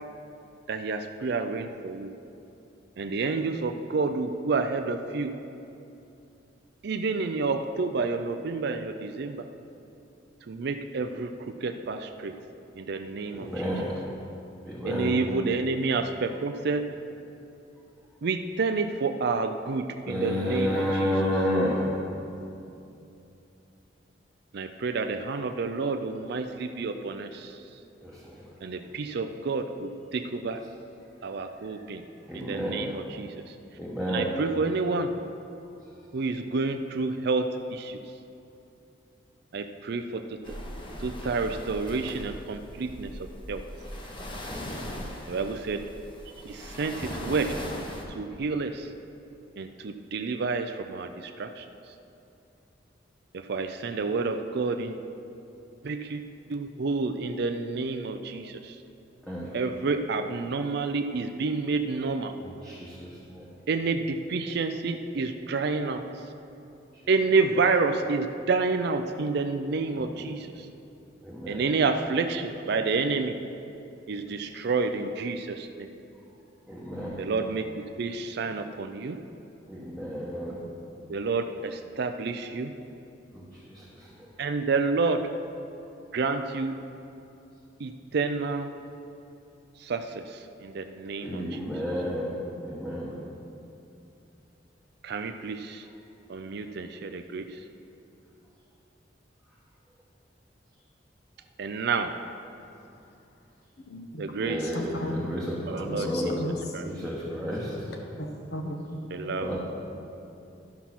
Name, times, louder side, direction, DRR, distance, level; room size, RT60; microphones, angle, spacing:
voice 1, 0.7-2.1 3.0-5.3 6.8-9.4 10.5-11.3 11.6-12.3 12.8-13.7 14.8-16.8 18.2-21.1 24.5-27.6 28.6-30.6 31.2-32.0 32.3-33.6 34.1-35.1 36.1-38.0 39.5-40.2 40.5-40.6 41.0-43.6 45.3-45.8 46.4-47.5 48.1-48.9 49.6-51.7 53.3-54.9 55.8-56.2 56.5-58.8 59.5-62.3 63.7-66.0 67.1-70.7 71.4-73.4 74.1-75.9 77.2-77.6 78.0-79.2 81.1-82.7 84.4-85.2 86.1-86.7 87.8-88.7 89.8-91.6 95.0-95.9 96.3-97.6 101.6-102.1 104.2-104.6 105.7-106.3 106.7-106.9 109.1-109.6, right 4 dB, 60° right, 7 dB, 0.5 m, -29 dB
voice 2, 13.3-14.1 14.6-15.3 20.1-21.9 28.0-28.5 32.3-32.9 33.8-34.4 44.5-45.4 59.2-59.6 62.4-63.5 69.9-70.3 71.2-71.7 76.7-77.3 79.7-80.6 81.0-81.1 83.3-84.3 86.1-86.4 91.2-93.2 104.4-106.4 106.8-107.9 109.3-109.6, equal, ahead, -7 dB, 1.1 m, -32 dB
sound 1, 40.4-48.0, equal, 30° left, 1.1 m, -39 dB
voice 3, 103.9-104.2 104.6-105.4 105.9-106.6 108.2-109.4, left 1 dB, 60° left, 2 dB, 1.1 m, -35 dB
12.0 x 5.7 x 5.9 m, 2.7 s
head